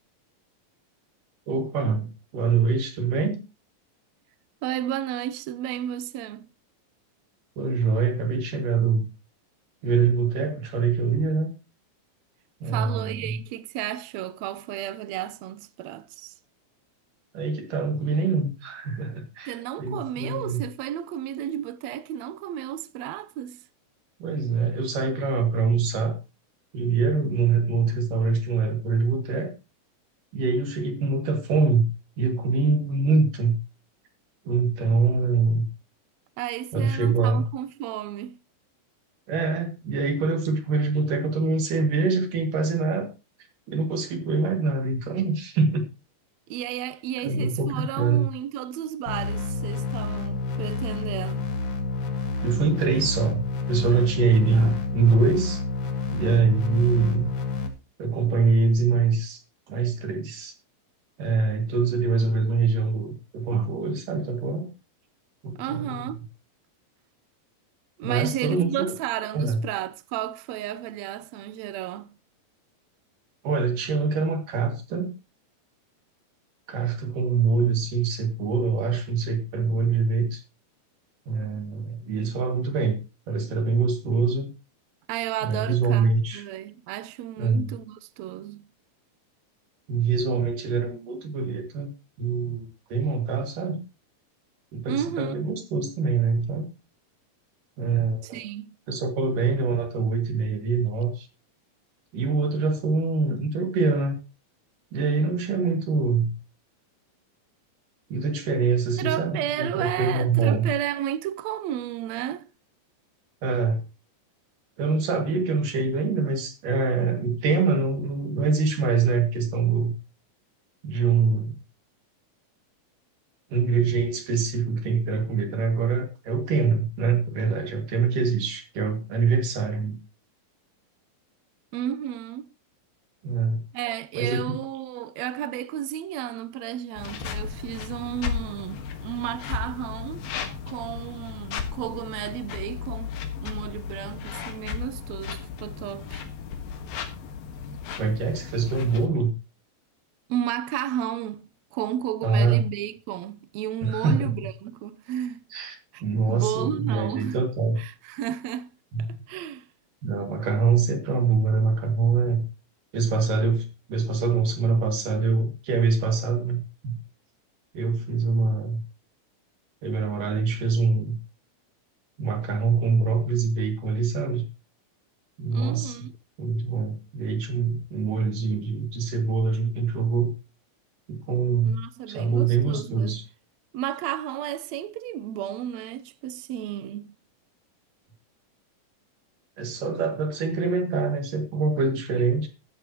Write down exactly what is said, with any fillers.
Opa, boa noite, tudo bem? Oi, boa noite, tudo bem e você? Tô joia, acabei de chegar do Vila de Boteco, te falei que eu ia, né? Falou, e aí, o que que você achou? Qual foi a avaliação dos pratos? É, aí que tá, não comi nenhum. Você não Eu comeu? fui, Você foi no comida de boteca e não comeu os pratos? pois é, eu saí para para almoçar primeiro num, num outro restaurante que não era Vila de Boteco, e aí eu cheguei com muita fome e eu comi muito. Então, Aí quando você não chegou tava a... com fome. É, né? E aí quando eu fui para Vila de Boteco, eu tomei uma cerveja, fiquei empanzinado e não consegui comer mais nada. Então, E aí, e aí acabou vocês foram complicando. em todos os bares que vocês estavam pretendendo. Eu fui em três só. O pessoal já tinha ido em, em dois. E aí eu acompanhei eles em mais, mais três. É, e todos ali mais ou menos na região do, do Pampulha, sabe, Itapuã? Então, Aham. Mas mas todo eles mundo foi. gostaram dos É. pratos. Qual que foi a avaliação geral? Olha, tinha um que era uma kafta, kafta com um molho assim de cebola, eu acho, não sei que era molho direito. E eles falaram muito bem. Parece que era bem gostoso, Ah, eu né, adoro carne, visualmente. velho. Acho muito É, gostoso. visualmente ele era muito bonito e bem montado, sabe? E parecia que estava bem Uhum, gostoso também, né? Então, sim. o pessoal falou bem, deu uma nota oito e meio ali, nove. E o outro já foi um, um tropeiro, né? E aí não tinha muito, muita diferença, assim, sabe? Um Tropeiro tropeiro é, normal. tropeiro é muito comum, né? É, eu não sabia que eu não tinha ido ainda, mas é, o tema não, não, não existe mais, né? A questão do, de um, um ingrediente específico que tem que ter na comida, né? Agora é o tema, né? Na verdade, é o tema que existe, que é o aniversário, Uhum. né? É, Mas eu, eu, eu acabei cozinhando pra janta. Eu fiz um, um macarrão com cogumelo e bacon, um molho branco, assim, bem gostoso. Ficou top. como é que é que você fez com o bolo? Um macarrão com cogumelo e Ah, bacon e um molho branco. nossa, Bolo não. viajei total. Não, macarrão sempre é uma boa, né? Macarrão é. Mês passado, eu. Mês passado, não, semana passada, eu. Que é mês passado, né? Eu fiz uma. Eu e minha namorada, a gente fez um, um macarrão com brócolis e bacon ali, sabe? Nossa, Uhum. foi muito bom. E aí tinha um, um molhozinho de, de cebola junto que a gente jogou. E com um Nossa, bem sabor bem gostoso mesmo. gostoso. Macarrão é sempre bom, né? Tipo assim. É só dá, dá pra você incrementar, né? Sempre alguma coisa diferente.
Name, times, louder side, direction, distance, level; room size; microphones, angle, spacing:
voice 1, 1.5-3.4 7.6-9.1 9.8-11.5 12.6-13.4 17.3-20.6 24.2-26.1 26.7-29.5 30.3-31.9 32.2-33.6 34.5-35.7 36.7-37.5 39.3-43.1 43.7-45.8 47.2-48.3 52.4-53.4 53.7-55.6 56.1-57.3 58.0-59.4 59.7-60.5 61.2-64.7 65.4-66.1 68.0-68.9 69.3-69.6 73.4-75.1 76.7-80.4 81.3-83.0 83.3-84.5 85.4-86.4 87.4-87.7 89.9-91.9 92.2-93.8 94.7-96.7 97.8-98.4 98.9-101.3 102.1-104.2 104.9-106.3 108.1-110.7 113.4-113.8 114.8-119.9 120.8-121.6 123.5-130.0 133.2-133.6 134.2-134.4 148.0-149.3 152.2-152.7 153.8-154.4 155.5-157.8 158.9-159.0 160.0-162.4 162.9-167.0 167.7-168.8 169.8-171.2 172.2-174.4 175.4-176.1 176.4-180.3 181.1-181.8 182.1-183.2 189.6-192.5, right 4 dB, 65° right, 3.8 m, -24 dB
voice 2, 4.6-6.5 12.7-16.3 19.5-23.6 36.4-38.4 46.5-51.5 65.6-66.2 68.0-72.2 85.1-88.7 94.9-95.4 98.3-98.8 109.0-112.5 131.7-132.5 133.7-140.2 140.7-146.2 150.3-155.4 155.9-156.0 156.3-157.4 157.8-158.7 159.0-159.6 175.5-176.1 181.6-183.2 183.7-187.1, right 12 dB, 85° right, 1.5 m, -33 dB
sound 1, 49.1-57.7, left 3 dB, 60° left, 3.2 m, -29 dB
sound 2, 137.0-149.1, left 6 dB, 90° left, 3.5 m, -35 dB
14.0 x 13.5 x 3.0 m
omnidirectional pair, 4.1 m